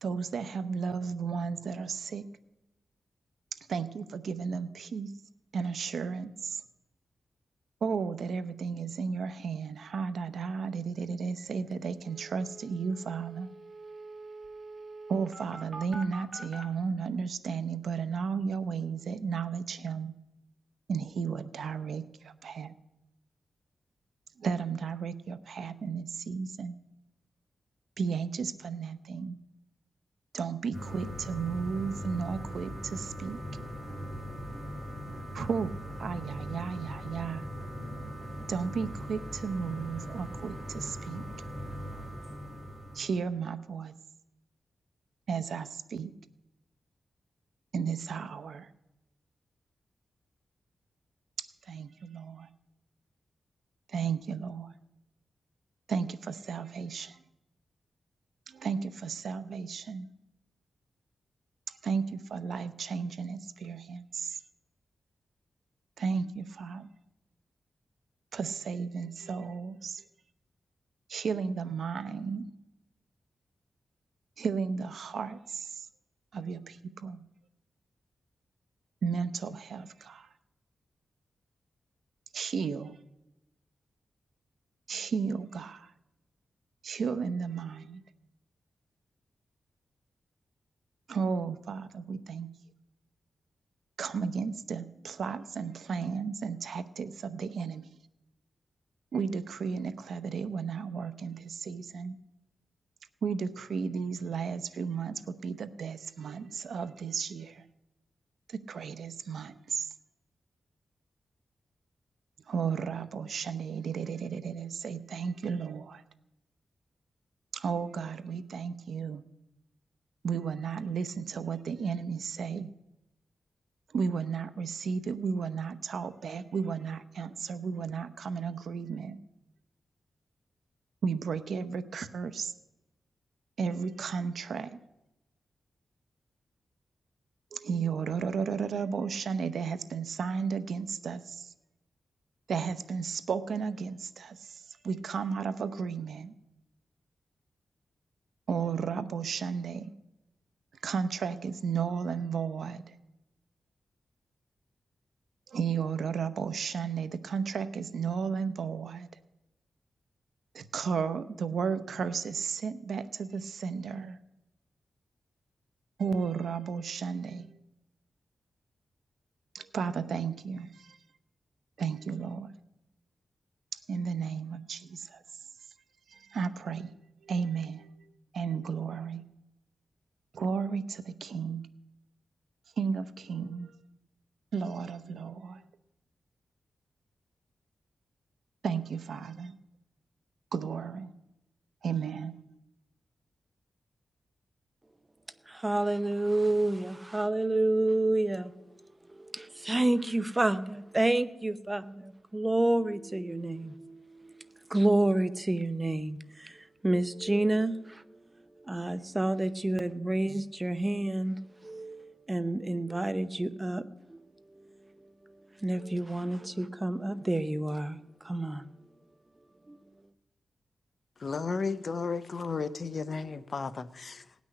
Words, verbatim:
those that have loved ones that are sick. Thank you for giving them peace and assurance. Oh, that everything is in your hand. Ha da da, they say that they can trust you, Father. Oh, Father, lean not to your own understanding, but in all your ways acknowledge him, and he will direct your path. Let him direct your path in this season. Be anxious for nothing. Don't be quick to move, nor quick to speak. Whew, ay, ay, ay, ay, ay. Don't be quick to move or quick to speak. Hear my voice as I speak in this hour. Thank you, Lord. Thank you, Lord. Thank you for salvation. Thank you for salvation. Thank you for life-changing experience. Thank you, Father, for saving souls, healing the mind, healing the hearts of your people. Mental health, God. Heal. Heal, God. Heal in the mind. Oh, Father, we thank you. Come against the plots and plans and tactics of the enemy. We decree and declare that it will not work in this season. We decree these last few months will be the best months of this year, the greatest months. Oh, Rabo Shande, say thank you, Lord. Oh, God, we thank you. We will not listen to what the enemy say. We will not receive it. We will not talk back. We will not answer. We will not come in agreement. We break every curse, every contract that has been signed against us, that has been spoken against us. We come out of agreement. Oh, Rabo Shande. Contract is null and void. The contract is null and void. The, cur the word curse is sent back to the sender. Oh, Rabo Shande. Father, thank you. Thank you, Lord. In the name of Jesus, I pray. Amen and glory. Glory to the King, King of kings, Lord of lords. Thank you, Father. Glory. Amen. Hallelujah. Hallelujah. Thank you, Father. Thank you, Father. Glory to your name. Glory to your name. Miss Gina, I saw that you had raised your hand and invited you up. And if you wanted to come up, there you are. Come on. Glory, glory, glory to your name, Father.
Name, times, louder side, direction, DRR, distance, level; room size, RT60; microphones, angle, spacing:
voice 1, 0.0-2.3 3.5-5.1 5.5-6.6 7.8-13.5 15.1-20.1 20.9-22.7 24.4-26.7 28.0-29.4 30.3-33.4 35.3-35.7 36.0-37.5 38.5-41.2 42.9-43.9 45.3-46.1 47.7-48.7 51.4-52.5 53.9-54.7 55.9-57.2 58.5-60.1 61.7-64.4 66.0-66.9 68.3-70.0 71.1-72.5 74.4-75.9 76.3-77.2 79.0-80.3 82.3-83.0 84.9-85.9 86.8-88.0 91.1-92.5 94.0-97.9 99.1-102.2 103.2-107.6 108.5-109.9 112.5-116.0 117.5-119.2 120.2-122.7 123.9-129.2 131.0-132.5 133.6-134.8 137.5-141.5 142.5-146.3 148.5-149.9 150.8-153.0 155.5-159.1 160.5-164.2 166.0-167.5 169.5-171.0 171.8-172.5 173.7-175.2 176.1-176.9 177.2-178.0 178.3-179.2 180.3-181.6 182.8-183.7 184.5-185.6 188.6-189.6 190.5-191.1 191.8-192.6, right 6 dB, 80° right, 12 dB, 0.8 m, -34 dB
sound 1, 11.4-11.5 11.7-11.8 12.1-16.6, right 2 dB, 35° right, 1.9 m, -45 dB
sound 2, 30.7-43.2, equal, 25° left, 7.3 m, -40 dB
voice 2, 195.5-198.5 199.1-204.3 204.7-208.0 208.6-213.8 214.1-214.2 214.5-214.7 215.2-215.3 215.6-218.6 219.7-219.8, right 1 dB, 20° right, 12 dB, 0.8 m, -29 dB
voice 3, 221.2-224.3, left 4 dB, 55° left, 14 dB, 0.7 m, -34 dB
18.0 x 6.2 x 9.8 m, 0.94 s
wide cardioid pair, 100°, 0 cm